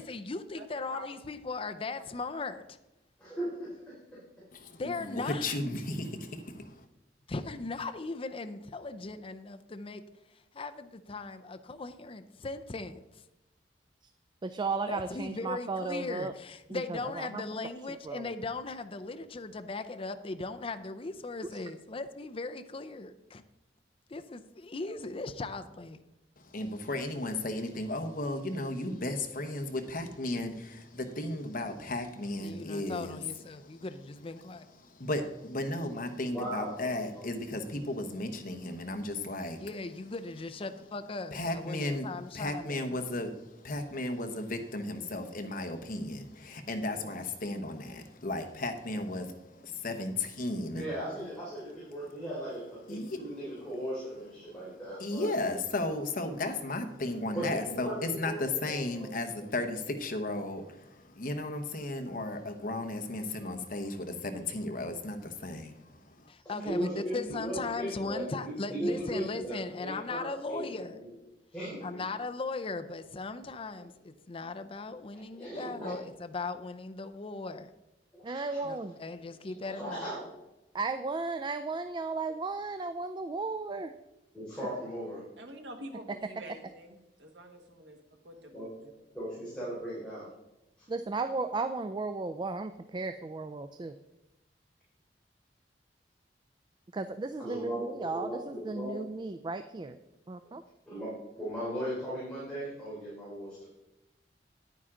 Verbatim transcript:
See, you think that all these people are that smart? They're not. What you mean? They're not even intelligent enough to make, half of the time, a coherent sentence. But y'all, I gotta change my photos. They don't have the language and they don't have the literature to back it up. They don't have the resources. Let's be very clear. This is easy. This child's play. And before anyone say anything, oh, well, you know, you best friends with Pac-Man. The thing about Pac-Man is... You told on yourself. You could have just been quiet. But but no, my thing wow. about that is because people was mentioning him, and I'm just like... Yeah, you could have just shut the fuck up. Pac-Man Pac-Man was a Pac-Man was a victim himself, in my opinion. And that's where I stand on that. Like, Pac-Man was seventeen. Yeah, I said it. I said it before. He had, like, a nigga coercion and shit like that. Yeah, so, so that's my thing on that. So it's not the same as the thirty-six-year-old... You know what I'm saying? Or a grown-ass man sitting on stage with a seventeen-year-old. It's not the same. Okay, but this is sometimes one time... Listen, listen, and I'm not a lawyer. I'm not a lawyer, but sometimes it's not about winning the battle. It's about winning the war. I won. Okay, just keep that in mind. I won, I won, y'all. I won. I won the war. Fuck war. And we know people believe anything. As long as someone is put the... Don't you celebrate now? Listen, I won, I won World War One. I'm prepared for World War Two. Because this is the new me, y'all. This is the new me right here. Uh-huh. When my lawyer called me Monday, I'm going to get my war stuff.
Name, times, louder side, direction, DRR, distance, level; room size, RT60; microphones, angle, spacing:
voice 1, 0.0-2.8 4.7-5.6 7.3-10.0 10.5-13.2 14.8-23.4 24.1-26.0 32.4-34.6 39.6-43.0 66.3-71.0 71.8-77.7 78.6-80.1, left 3 dB, 30° left, 9 dB, 0.5 m, -38 dB
voice 2, 0.5-1.1 85.4-88.0 88.2-88.9, right 1 dB, 85° right, 3 dB, 1.6 m, -47 dB
voice 3, 3.2-4.2 36.3-37.2 50.7-55.3 57.3-59.1 59.4-59.8 66.6-71.1 71.5-72.0 75.3-76.0 78.1-78.6 79.4-80.3 84.3-85.2 88.5-88.7 89.1-90.3 90.8-90.9 97.4-99.0 100.9-101.1 101.4-103.6, equal, 5° left, -9 dB, 3.6 m, -38 dB
voice 4, 4.5-6.8 26.4-33.2 33.6-33.8 34.8-39.7 41.3-50.8 52.9-53.2 55.0-66.3, left 2 dB, 50° left, 6 dB, 1.0 m, -35 dB
voice 5, 14.4-16.3 16.7-17.4 17.9-18.3 66.6-66.7 78.2-78.9 80.7-83.9 90.9-93.9 96.9-100.0 100.3-100.6, right 3 dB, 25° right, 10 dB, 0.3 m, -35 dB
9.8 x 9.2 x 3.8 m, 0.95 s
head